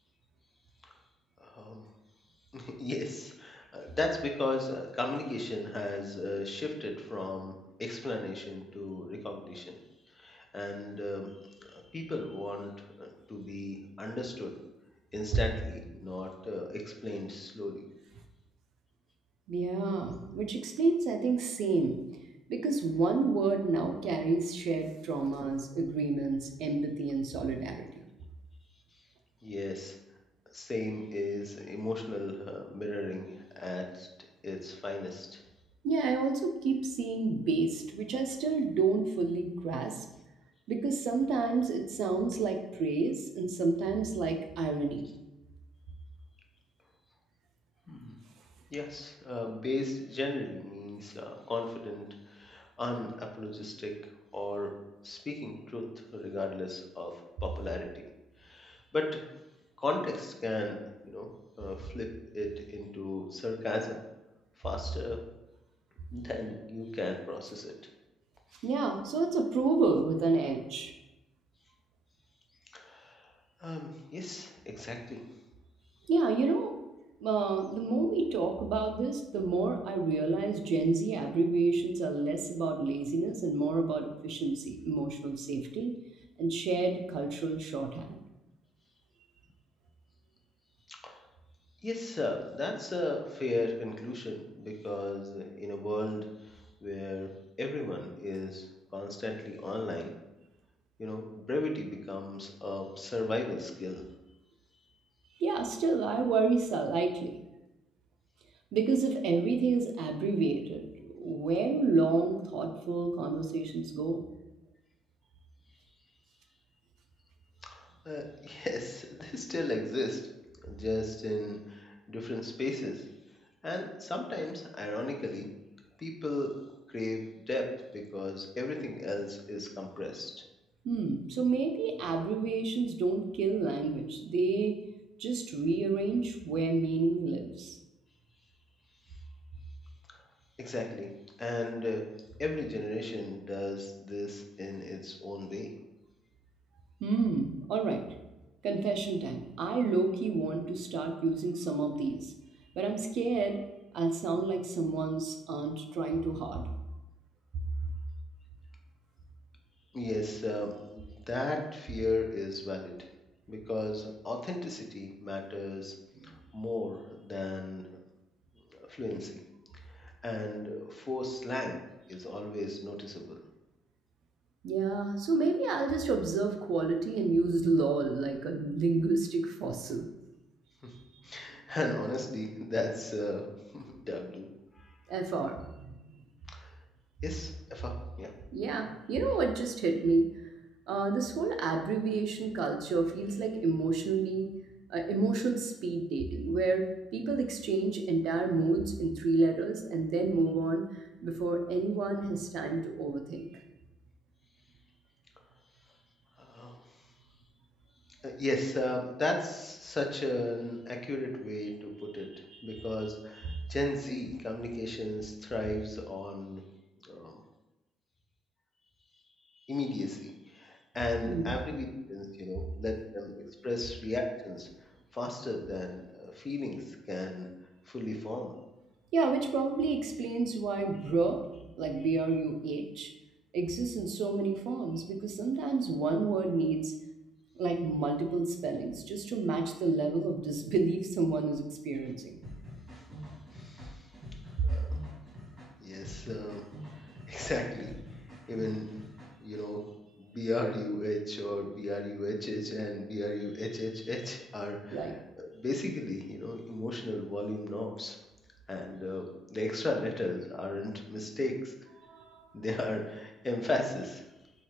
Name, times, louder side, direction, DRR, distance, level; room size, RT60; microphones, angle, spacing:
voice 1, 1.4-1.9 2.5-7.5 7.8-9.8 10.1-12.7 13.0-14.5 15.1-17.8 29.4-30.0 30.5-34.1 34.4-35.4 47.9-48.1 48.7-53.9 54.3-54.7 55.0-58.0 58.4-59.3 59.8-60.8 61.0-61.3 61.6-62.1 62.3-64.0 64.6-65.2 66.1-67.7 68.5-68.6 72.7-73.3 73.6-75.2 90.9-91.2 91.8-97.3 97.6-100.1 101.0-104.0 117.6-120.2 120.7-123.1 123.6-125.5 126.0-126.5 126.9-127.7 127.9-130.3 140.6-141.1 141.4-142.0 142.4-145.7 159.9-163.1 163.5-165.9 166.2-167.8 168.7-169.4 169.9-171.8 172.1-173.4 180.8-180.9 181.2-183.4 183.7-184.5 184.8-184.9 186.5-186.7 187.2-188.3 206.4-206.8 208.2-212.3 212.6-216.6 217.0-217.4 219.7-224.7 225.1-227.5 227.9-228.6 242.9-243.0 243.5-244.0 244.6-244.9 245.8-246.6 247.0-247.9 248.5-248.9 249.4-249.8 250.2-258.2 258.7-259.2 259.5-261.7 262.5-264.2, left 2 dB, 25° left, 3 dB, 0.5 m, -36 dB
voice 2, 19.5-22.0 22.5-28.0 35.8-40.0 40.7-45.0 68.6-70.9 76.1-76.7 77.2-85.9 86.4-88.2 105.4-107.4 108.7-110.8 111.1-114.2 130.8-134.8 135.2-137.8 147.0-148.0 148.6-152.3 152.8-153.6 153.9-156.7 166.2-166.3 174.6-180.1 185.1-186.0 188.5-190.3 190.9-194.5 194.9-203.6 212.5-212.9 213.4-213.6 221.3-221.5 229.1-231.4 231.8-233.1 233.5-236.9 237.6-242.4 254.9-255.1 262.0-262.4, right 3 dB, 75° right, 5 dB, 0.3 m, -30 dB
sound 1, 242.4-249.6, equal, 25° right, 1.4 m, -47 dB
3.1 x 2.4 x 2.8 m, 0.98 s
cardioid pair, 120°, 0 cm